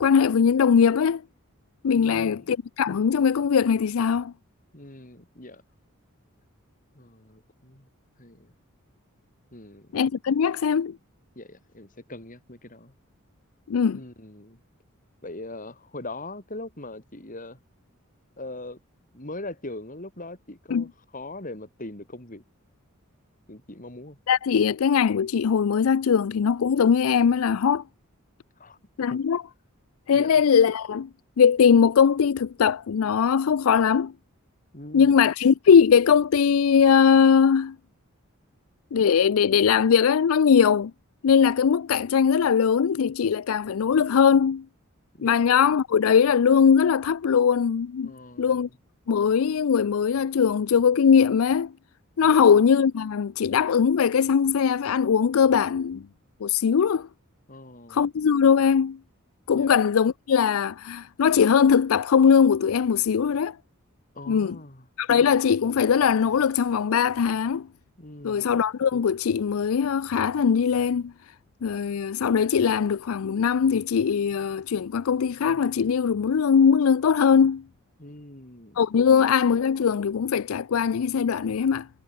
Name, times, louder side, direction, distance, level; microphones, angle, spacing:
voice 1, 0.0-1.2 1.8-4.3 9.9-11.0 13.7-14.0 20.7-20.9 24.3-27.8 29.0-29.4 30.1-31.1 31.4-34.1 34.9-37.8 38.9-40.9 41.2-44.6 45.2-48.1 48.4-48.7 49.1-51.7 52.2-56.0 56.4-57.1 57.9-59.0 59.5-63.6 64.3-64.6 65.0-67.7 68.2-71.1 71.6-77.6 78.8-81.9, left 7 dB, 80° left, 0.4 m, -20 dB
voice 2, 1.9-2.4 4.7-5.6 7.0-7.9 8.2-8.5 9.5-10.0 11.4-12.9 13.9-14.6 15.2-17.6 18.4-18.8 19.1-22.4 23.5-24.2 28.6-28.8 29.1-29.2 30.1-30.3 34.7-35.2 45.1-45.4 48.0-48.7 52.2-52.4 57.5-58.1 59.5-59.7 64.1-64.9 68.0-68.5 78.0-79.1, left 2 dB, 40° left, 5.5 m, -41 dB
head